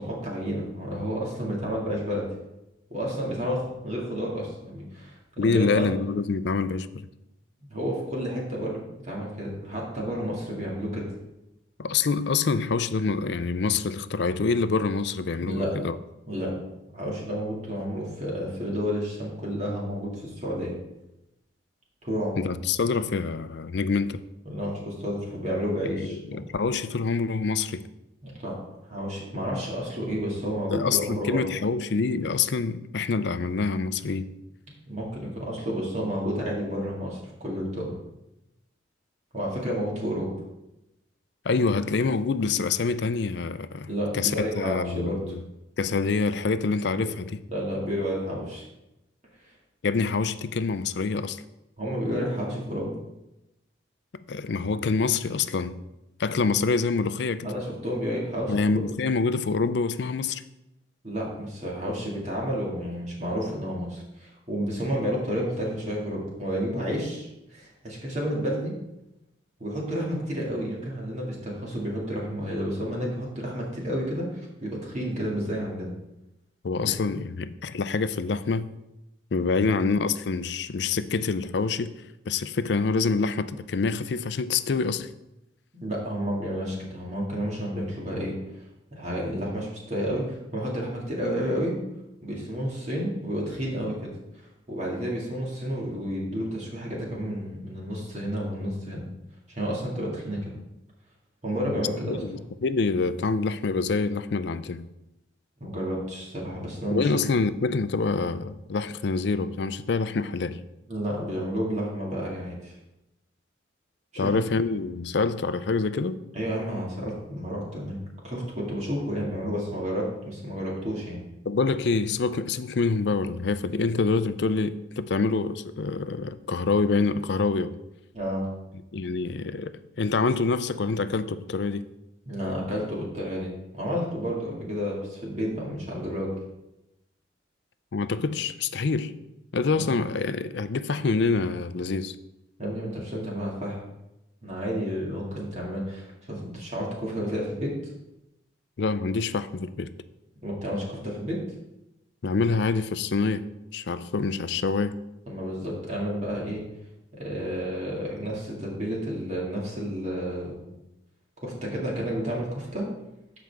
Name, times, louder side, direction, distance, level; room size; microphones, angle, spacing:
voice 1, 0.0-2.3 2.9-5.8 7.7-11.0 15.4-15.8 16.3-16.6 16.9-20.7 22.0-22.4 24.5-26.4 28.2-28.6 28.8-31.5 34.9-38.0 39.3-40.3 43.9-45.2 46.9-47.1 47.5-48.6 51.8-52.9 57.4-58.8 61.0-68.7 69.6-75.9 76.8-76.9 85.7-88.6 88.9-91.8 92.2-99.0 99.5-100.6 101.4-102.2 105.6-107.1 110.9-112.7 114.1-114.4 116.3-118.0 118.2-121.2 128.1-128.5 132.3-136.3 139.7-140.0 142.6-143.8 144.4-147.7 150.4-151.4 155.3-156.6 157.2-160.6 161.4-162.9, equal, 40° right, 2.1 m, -31 dB
voice 2, 5.4-7.1 11.8-16.0 22.4-24.2 26.0-27.9 30.7-34.3 41.4-43.9 44.1-45.4 45.8-47.4 49.8-51.4 54.1-55.8 56.2-57.5 58.5-60.4 76.6-78.7 79.3-81.9 82.3-85.1 101.7-104.8 106.9-110.6 114.2-116.2 121.5-127.8 128.9-129.7 130.0-131.8 137.9-139.1 139.5-142.2 148.8-149.9 152.2-153.4 153.7-155.0, left 4 dB, 65° left, 0.4 m, -26 dB
14.0 x 5.1 x 3.5 m
head